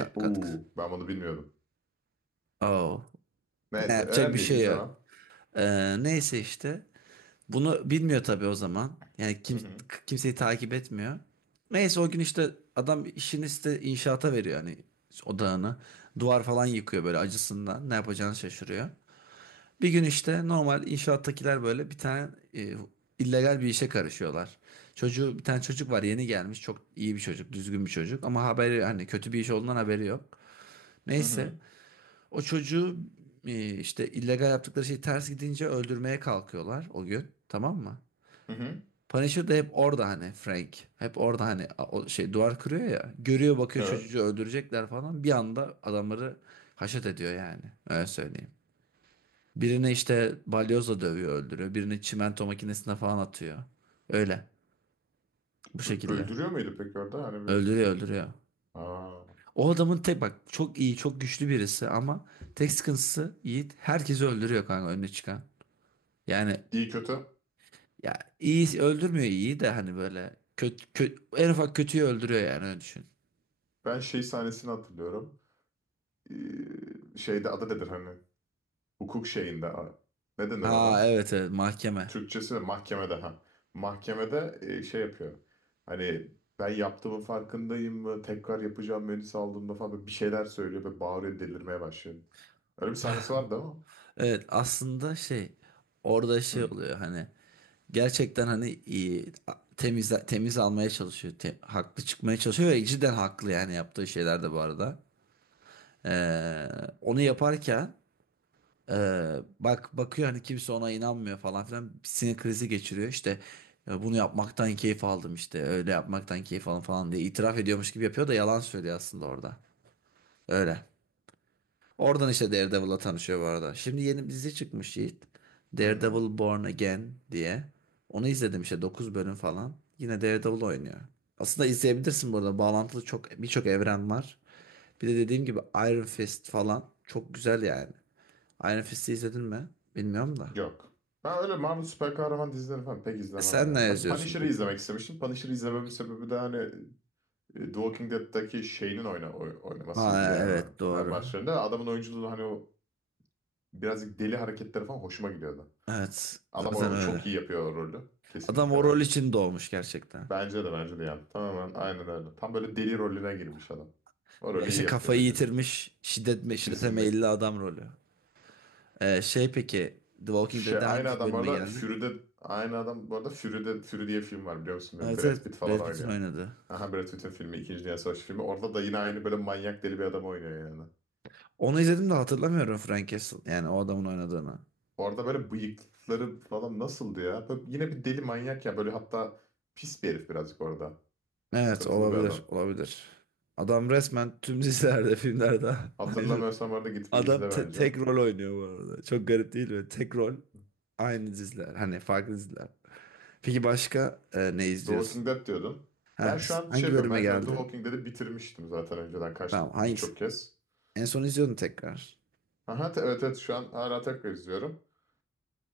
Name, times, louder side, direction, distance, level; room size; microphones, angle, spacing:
voice 1, 0.0-1.4 3.7-4.9 9.5-9.8 31.2-31.5 38.5-38.8 43.8-44.0 55.9-57.6 58.7-59.2 66.7-67.2 73.8-75.3 76.3-78.1 79.1-79.9 80.4-81.0 82.1-83.3 83.7-85.4 85.9-86.2 86.6-92.2 92.8-93.8 96.5-96.7 125.8-126.1 140.5-140.9 141.2-146.9 147.5-152.6 153.7-155.6 156.5-158.0 158.3-158.9 160.3-163.9 164.4-165.2 166.7-167.1 170.5-172.1 172.4-175.3 175.6-176.1 176.7-180.9 185.0-185.7 186.0-189.3 189.8-190.9 191.8-192.4 196.1-197.9 204.9-205.8 206.2-210.5 212.7-214.7, right 1 dB, 15° right, 1.1 m, -34 dB
voice 2, 2.6-3.0 3.9-4.8 5.5-6.8 7.1-7.2 7.5-9.6 9.9-11.2 11.7-14.8 15.1-18.9 19.3-22.9 23.2-30.2 30.4-31.5 32.3-33.1 33.4-38.0 39.1-47.6 47.9-48.5 49.6-53.6 54.1-54.4 55.7-56.3 57.5-58.3 59.6-65.4 66.3-66.6 68.0-70.3 70.6-72.9 80.6-82.1 92.4-92.5 93.0-93.3 94.2-95.5 96.0-97.3 97.9-105.0 105.7-107.9 108.9-119.6 120.5-120.8 122.0-125.1 125.7-127.6 128.1-129.7 130.0-131.1 131.4-137.9 138.6-139.7 140.0-140.5 143.4-144.4 150.0-151.3 155.9-157.2 158.5-160.3 164.6-167.9 169.0-169.9 170.2-171.8 175.0-175.4 175.6-176.5 181.3-184.6 191.5-193.1 193.6-196.4 197.1-200.4 201.0-205.1 206.2-206.4 206.7-207.6 209.5-210.1 211.0-212.1, right 5 dB, 45° right, 0.4 m, -29 dB
6.6 x 5.2 x 6.6 m
head